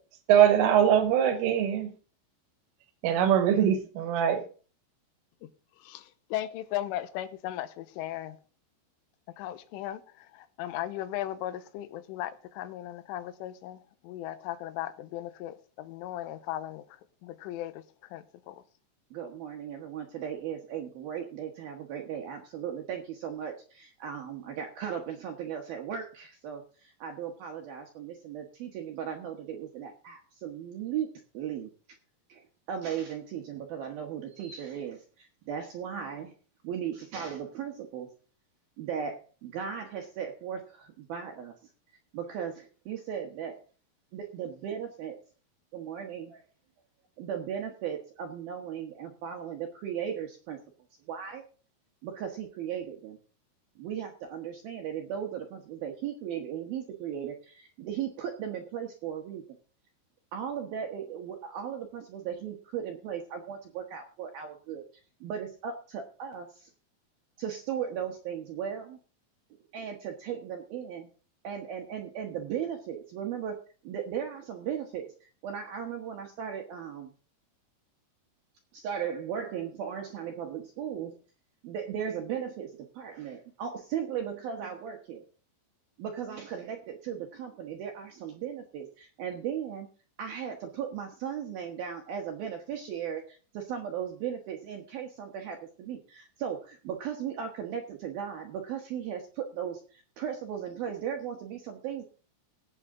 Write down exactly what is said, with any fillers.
Start it all over again. And I'm gonna release them right. Thank you so much. Thank you so much for sharing. And Coach Kim, um, are you available to speak? Would you like to come in on the conversation? We are talking about the benefits of knowing and following the, the Creator's principles. Good morning, everyone. Today is a great day to have a great day. Absolutely. Thank you so much. Um, I got caught up in something else at work, so I do apologize for missing the teaching, but I know that it was an absolutely amazing teaching because I know who the teacher is. That's why we need to follow the principles that God has set forth by us, because you said that the, the benefits, good morning, the benefits of knowing and following the Creator's principles. Why? Because He created them. We have to understand that if those are the principles that He created, and He's the Creator, He put them in place for a reason. All of that, all of the principles that He put in place are going to work out for our good. But it's up to us to steward those things well and to take them in and and and, and the benefits. Remember that there are some benefits. When I, I remember when I started um, started working for Orange County Public Schools, th- there's a benefits department oh, simply because I work here, because I'm connected to the company. There are some benefits, and then I had to put my son's name down as a beneficiary to some of those benefits in case something happens to me. So because we are connected to God, because He has put those principles in place, there are going to be some things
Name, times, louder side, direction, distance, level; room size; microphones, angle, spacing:
voice 1, 0.3-2.0 3.0-4.4, right 9 dB, 85° right, 4.2 m, -22 dB
voice 2, 5.8-8.4 9.4-16.8 17.2-17.8 18.1-18.6, left 13 dB, 85° left, 3.4 m, -37 dB
voice 3, 19.1-31.1 31.3-31.7 32.3-36.3 36.6-38.1 38.8-41.6 42.1-43.6 44.1-45.2 45.7-46.4 47.2-50.6 51.1-51.4 52.0-53.2 53.8-59.4 60.3-64.8 65.2-66.7 67.4-69.0 69.7-71.1 71.4-73.6 73.8-77.1 78.7-81.2 81.6-85.2 86.0-89.9 90.2-102.0, right 8 dB, 70° right, 2.4 m, -37 dB
18.5 x 8.3 x 3.7 m
omnidirectional pair, 5.7 m